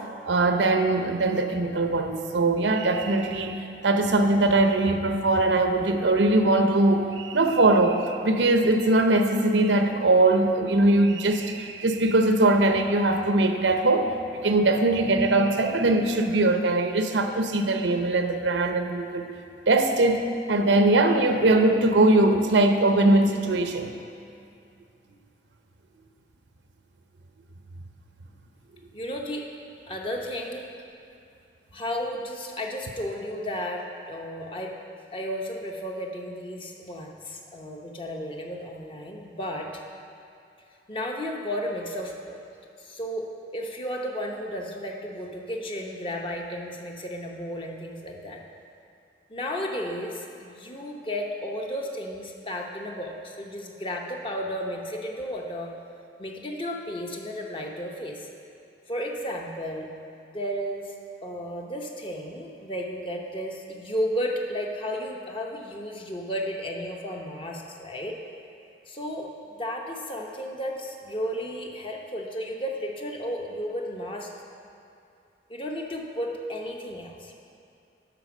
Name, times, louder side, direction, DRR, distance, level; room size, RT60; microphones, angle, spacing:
voice 1, 0.2-19.3 19.7-23.9, right 2 dB, 90° right, 6 dB, 0.7 m, -21 dB
voice 2, 28.9-29.5 29.9-30.7 31.7-34.7 35.1-39.8 40.9-42.4 42.8-48.4 49.3-55.7 56.2-58.3 58.9-59.9 60.3-60.9 61.2-68.2 68.9-69.3 69.6-74.3 75.5-77.3, equal, 30° left, 0 dB, 0.8 m, -33 dB
12.0 x 4.5 x 6.2 m, 2.6 s
head